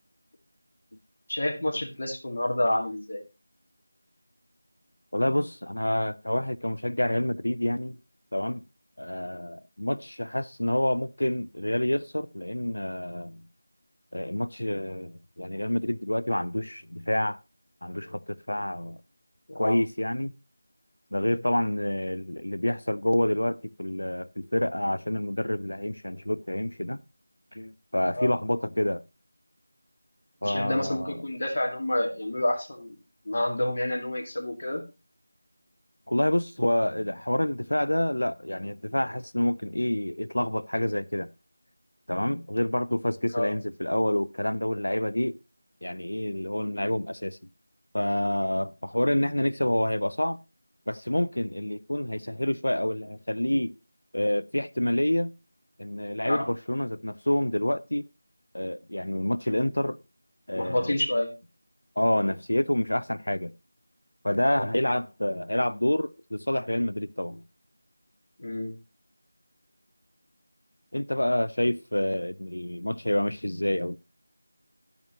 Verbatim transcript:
شايف ماتش الكلاسيكو النهارده عامل ازاي؟ والله بص، انا كواحد كمشجع ريال مدريد يعني. تمام. آه ماتش حاسس ان هو ممكن الريال يخسر، لان آه الماتش آه يعني ريال مدريد دلوقتي ما عندوش دفاع، ما عندوش خط دفاع اه. كويس يعني. ده غير طبعا آه، اللي بيحصل جوه دلوقتي في ال- في الفرقه، عشان المدرب اللي هيمشي انشيلوتي هيمشي ده، ففي اه. لخبطه كده. شايف ده مثلا ممكن ف يكون دافع ان هم يعملوا احسن ما عندهم، يعني ان هم يكسبوا كده. والله بص، هو حوار الدفاع ده لا، يعني الدفاع حاسس انه ممكن ايه يتلخبط حاجه زي كده. تمام. غير برضه فاسكيز اللي اه. هينزل في الاول والكلام ده، واللعيبه دي يعني ايه اللي هو لعيبهم اساسي. ف- فحوار ان احنا نكسب هو هيبقى صعب، بس ممكن اللي يكون هيسهله شويه او اللي هيخليه آه، في احتماليه ان لعيبه اه. برشلونه ذات نفسهم دلوقتي، آه، يعني ماتش الانتر، اه محبطين شويه. آه، نفسيتهم مش احسن حاجه. فده اه. هيلعب هيلعب دور لصالح ريال مدريد طبعا. امم. انت بقى شايف آه، ان الماتش هيبقى ماشي ازاي او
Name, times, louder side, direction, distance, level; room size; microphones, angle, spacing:
voice 1, 1.3-3.2 19.5-19.8 28.2-28.3 30.4-33.0 33.3-34.8 43.3-43.5 56.2-56.5 60.6-61.3 68.4-68.7, left 1 dB, 50° left, 1.9 m, -28 dB
voice 2, 5.1-8.0 8.3-8.6 9.0-13.4 14.1-17.4 17.8-19.0 19.6-20.3 21.1-27.0 27.5-29.0 30.4-31.2 36.1-41.3 42.1-45.4 45.8-47.4 47.9-50.4 50.9-53.8 54.1-55.3 55.8-58.0 58.5-60.0 60.5-61.0 62.0-63.5 64.2-67.4 70.9-74.0, left 1 dB, 85° left, 0.6 m, -28 dB
12.0 x 9.4 x 2.9 m
figure-of-eight pair, 170°, 0 cm